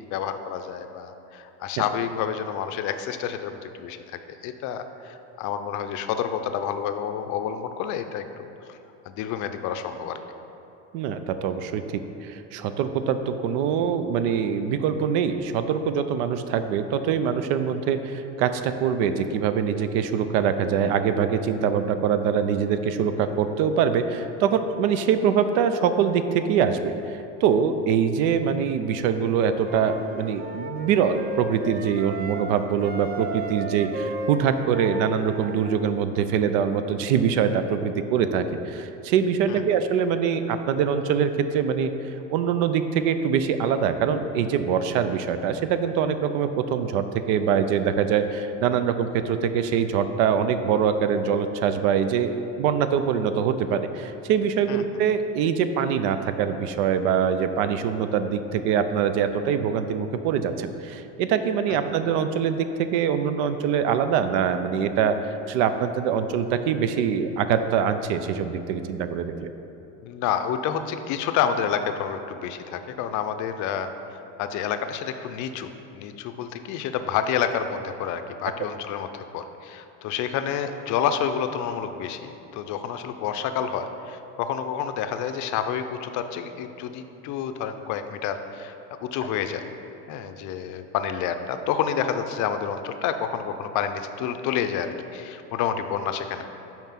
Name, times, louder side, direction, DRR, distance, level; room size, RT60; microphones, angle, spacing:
voice 1, 0.1-4.0 4.4-8.8 9.1-10.2 39.5-39.6 54.7-54.8 61.7-61.8 70.0-88.7 89.0-89.6 90.1-96.4, left 8 dB, 50° left, 8 dB, 0.5 m, -29 dB
voice 2, 10.9-69.5, right 7 dB, 70° right, 10 dB, 0.6 m, -24 dB
Wind instrument woodwind instrument, 29.6-32.5 32.8-36.0, right 3 dB, 25° right, 0.5 m, -34 dB
5.8 x 4.5 x 5.7 m, 2.9 s
supercardioid pair, 115°, 38 cm